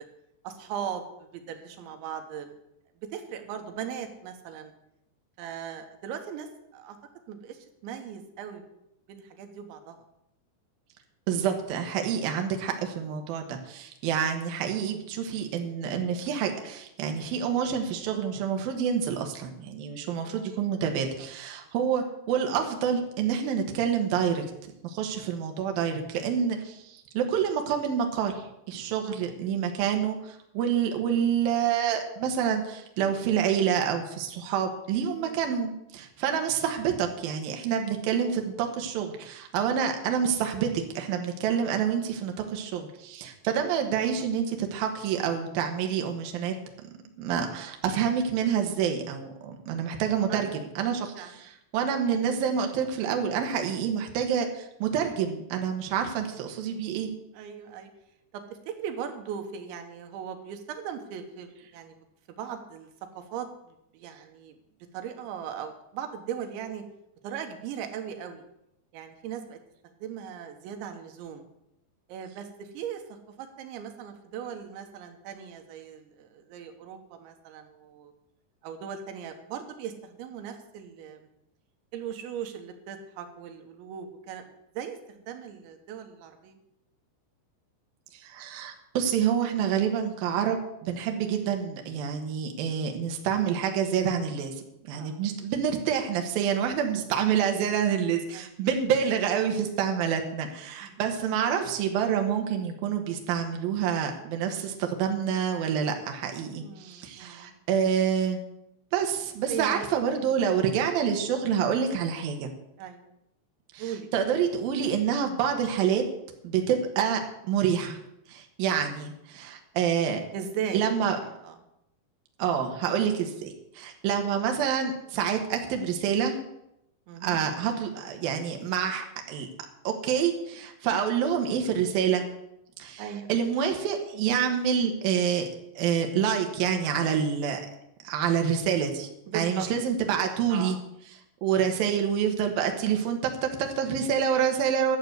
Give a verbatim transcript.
أصحاب بيدردشوا مع بعض، بتفرق برضه، بنات مثلًا. فدلوقتي الناس أعتقد ما بقِتش تميّز أوي بين الحاجات دي وبعضها. بالضبط، حقيقي عندِك حق في الموضوع ده، يعني حقيقي بتشوفي إن إن في ح يعني في emotion في الشغل مش المفروض ينزل أصلًا، يعني مش المفروض يكون متبادل، هو والأفضل إن إحنا نتكلم direct نخش في الموضوع direct لإن لكل مقام مقال، الشغل ليه مكانه وال وال مثلًا لو في العيلة أو في الصحاب ليهم مكانهم، فأنا مش صاحبتك يعني إحنا بنتكلم في نطاق الشغل، أو أنا أنا مش صاحبتِك، إحنا بنتكلم أنا وأنتِ في نطاق الشغل، فده ما يدعيش إن أنتِ تضحكي أو تعملي قماشانات ما أفهمِك منها إزاي، أو ما أنا محتاجة كويس، مترجم، أنا شخ فعلًا. وأنا من الناس زي ما قُلت لِك في الأول، أنا حقيقي محتاجة مترجم، أنا مش عارفة أنتِ تقصدي بيه إيه. أيوه، أيوه. طب تفتكري برضه في يعني هو بيُستخدم في في يعني في بعض الثقافات ب يعني بطريقة أو بعض الدول يعني بطريقة كبيرة أوي، أوي، يعني في ناس بقت تستخدمها زيادة عن اللزوم، آآ بس في ثقافات تانية مثلًا في دول مثلًا تانية زي ال زي أوروبا مثلًا و أو دول تانية برضه بيستخدموا نفس ال الوشوش اللي بتضحك والقلوب وكلام زي استخدام الدول العربية. بُصّي، هو إحنا غالبًا كعرب بنحب جدًا يعني آآ نستعمل حاجة زيادة عن اللازم، يعني آه، بنشت بنرتاح نفسيًا وإحنا بنستعملها زيادة عن اللازم، بالضبط. بنبالغ أوي في استعمالاتنا، بس ما أعرفش برّه ممكن يكونوا بيستعملوها بنفس استخدامنا والّا لأ حقيقي. إمم، إمم. آآ بس، بس هي عارفة برضه لو رجعنا للشغل هاقول لِك على حاجة، أيوه، قولي. تقدري تقولي إنها في بعض الحالات بتبقى مُريحة، يعني آآ إزاي؟ لمّا آه، آه، هاقول لِك إزاي، لمّا مثلًا ساعات أكتب رسالة آآ اهم، هاطل يعني مع ح ال أوكي، فأقول لهم إيه في الرسالة، أيوه، اللي موافق يعمل آآ آآ like يعني على ال على الرسالة دي، يعني مش بالضبط، لازم تبعتوا لي آه. ورسايل ويفضل بقى التليفون تك، تك، تك، تك، رسالة ورا رسالة ورا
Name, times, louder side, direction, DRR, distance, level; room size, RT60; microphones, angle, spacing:
voice 1, 0.4-2.5 3.0-4.7 5.4-7.0 7.3-8.7 9.1-10.0 20.3-20.5 29.1-29.2 35.2-35.4 36.3-36.4 47.4-47.7 50.3-50.5 51.2-51.3 57.3-57.9 58.3-62.0 62.4-62.9 63.2-64.6 64.9-66.8 67.2-68.4 68.9-69.6 69.8-71.4 72.1-73.0 73.4-78.1 78.6-81.3 81.9-84.4 84.8-86.6 94.9-95.2 98.3-98.5 100.8-101.0 106.6-107.5 109.5-109.8 112.8-113.1 113.8-114.1 118.7-118.9 120.3-120.8 121.4-121.6 127.1-127.4 133.0-133.3 139.3-139.7 140.5-140.8, right 8 dB, 85° right, 6 dB, 3.6 m, -38 dB
voice 2, 11.3-24.4 24.8-40.7 40.9-46.5 47.2-50.5 50.8-57.1 88.2-94.5 94.8-108.4 108.9-112.5 113.7-116.0 116.4-118.0 118.3-120.2 120.7-121.2 122.4-126.4 127.2-129.5 129.8-132.2 132.8-135.5 135.8-137.6 138.0-140.8 141.4-145.0, right 8 dB, 65° right, 4 dB, 2.8 m, -27 dB
12.0 x 7.1 x 8.0 m, 0.82 s
omnidirectional pair, 5.2 m